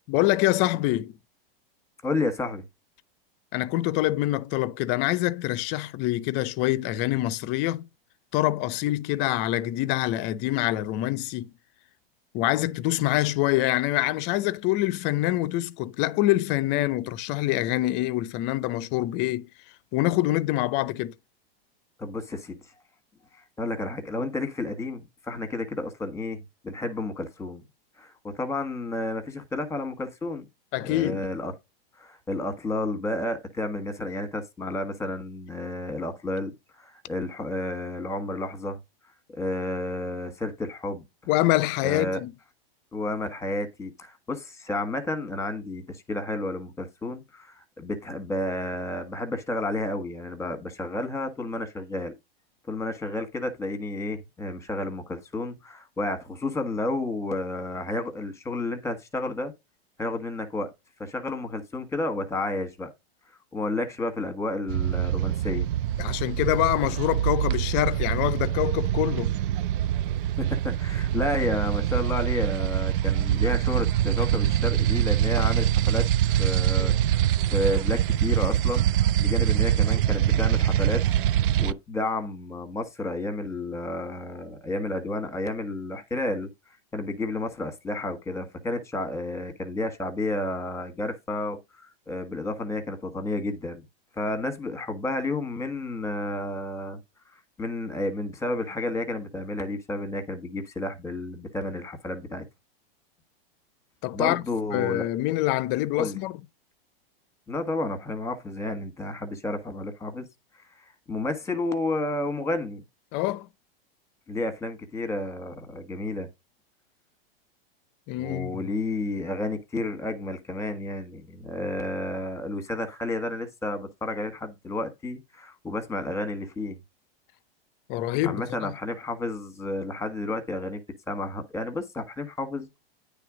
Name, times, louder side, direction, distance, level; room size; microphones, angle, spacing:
voice 1, 0.1-1.1 3.5-7.8 8.3-11.5 12.3-19.5 19.9-21.1 30.7-31.2 41.3-42.3 66.0-69.3 104.0-104.4 104.7-106.4 113.1-113.5 118.1-118.5 127.9-128.7, left 16 dB, 35° left, 0.6 m, -25 dB
voice 2, 2.0-2.6 22.0-22.6 23.6-27.6 28.0-30.5 30.8-31.5 32.0-36.5 36.8-38.8 39.3-41.0 41.8-42.2 42.9-52.1 52.7-59.5 60.0-60.7 61.0-62.9 63.5-65.7 70.4-76.1 76.4-78.9 79.2-86.5 86.9-93.8 94.2-97.0 97.6-102.4 104.1-105.1 105.9-106.2 107.5-110.3 111.1-112.8 114.3-116.3 118.2-126.7 128.2-130.8 131.1-132.7, left 2 dB, 10° left, 1.4 m, -31 dB
sound 1, 64.7-81.7, right 11 dB, 60° right, 0.5 m, -24 dB
9.1 x 3.4 x 4.9 m
hypercardioid pair, 130°, 30 cm